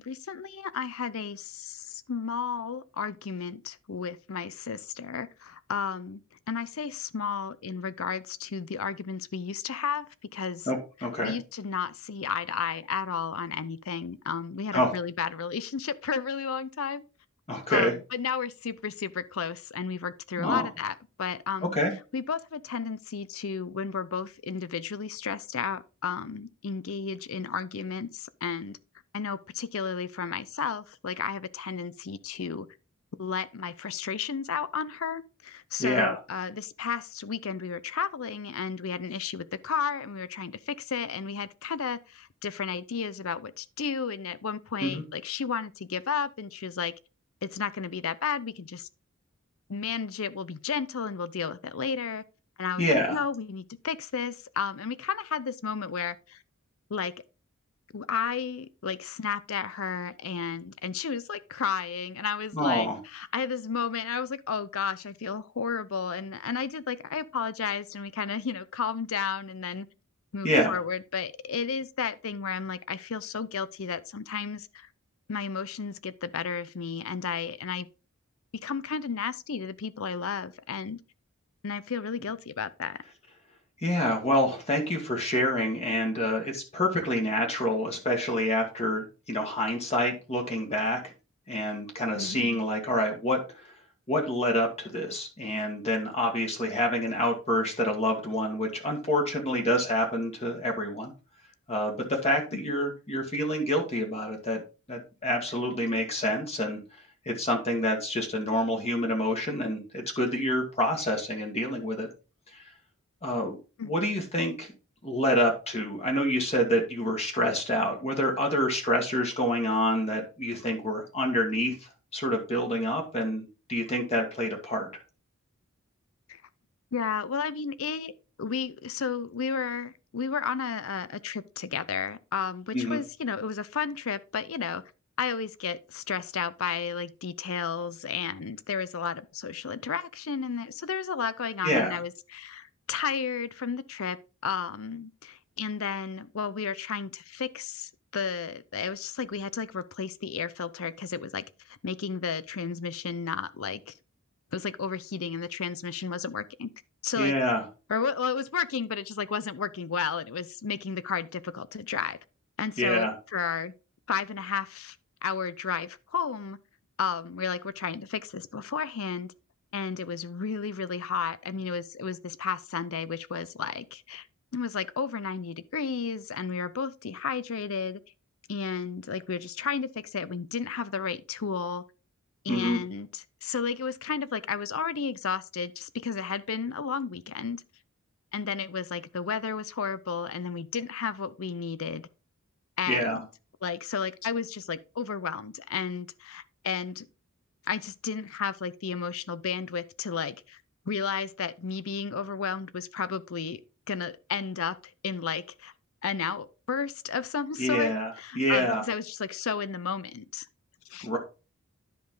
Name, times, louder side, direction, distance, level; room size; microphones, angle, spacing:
voice 1, 0.0-6.2 6.5-10.1 10.3-10.7 11.2-17.0 17.7-21.7 22.1-28.8 29.1-32.7 33.1-46.9 47.4-48.9 49.7-52.2 52.6-56.4 56.9-57.1 57.9-69.9 70.3-74.9 75.3-77.9 78.6-81.0 81.6-83.0 92.1-92.6 102.5-102.6 113.8-113.9 126.3-126.4 126.9-128.1 128.4-134.8 135.2-144.2 144.4-151.4 151.7-153.9 154.5-156.7 157.0-157.3 157.9-162.2 162.6-163.7 164.1-165.0 165.2-166.6 167.0-169.3 169.7-174.3 174.5-178.0 178.5-181.8 182.4-187.6 188.3-192.1 192.8-193.2 193.6-197.1 197.6-200.6 200.9-203.6 203.9-204.8 205.0-205.7 206.0-210.5 210.9-211.1, left 6 dB, 70° left, 0.6 m, -32 dB
voice 2, 10.7-11.3 14.7-14.9 17.5-17.9 20.4-20.7 21.7-21.9 35.8-36.2 44.8-45.0 52.8-53.2 62.5-63.0 70.4-70.8 83.8-91.0 91.5-93.7 94.1-101.1 101.7-104.6 104.9-106.8 107.3-112.1 112.5-112.6 113.2-114.7 115.0-121.7 122.1-124.9 132.7-133.0 141.6-142.0 157.2-157.6 162.8-163.1 182.5-182.8 192.9-193.2 207.6-208.8 211.0-211.2, left 1 dB, 30° left, 1.8 m, -27 dB
10.5 x 5.2 x 3.8 m
head